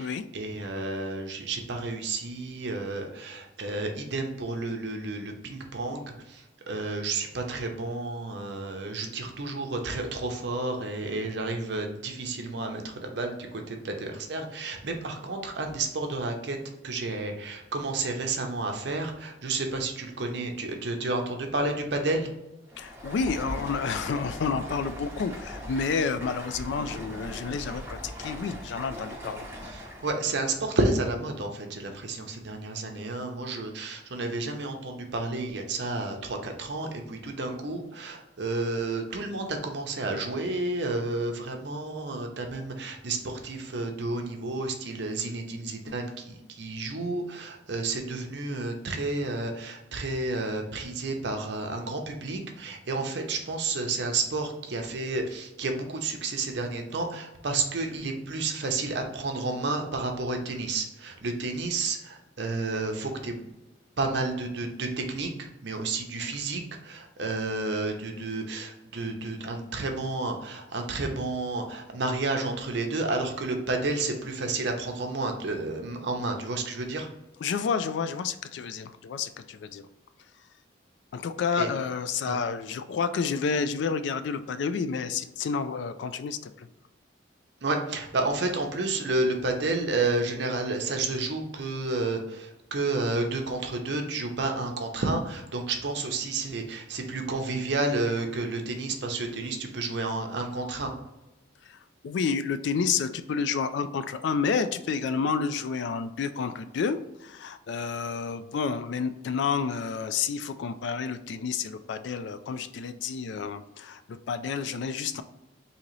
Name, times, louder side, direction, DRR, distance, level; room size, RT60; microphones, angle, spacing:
voice 1, 0.0-16.6 16.8-22.3 29.6-63.5 64.0-77.1 81.6-81.7 82.2-82.4 87.6-100.9, right 2 dB, 60° right, 3 dB, 0.7 m, -31 dB
Stream, 22.7-30.2, equal, 10° right, 0.9 m, -40 dB
voice 2, 22.8-29.5 77.4-79.8 81.1-86.7 101.7-101.8 102.0-115.2, left 5 dB, 65° left, 12 dB, 0.3 m, -30 dB
3.8 x 2.8 x 3.1 m, 0.95 s
head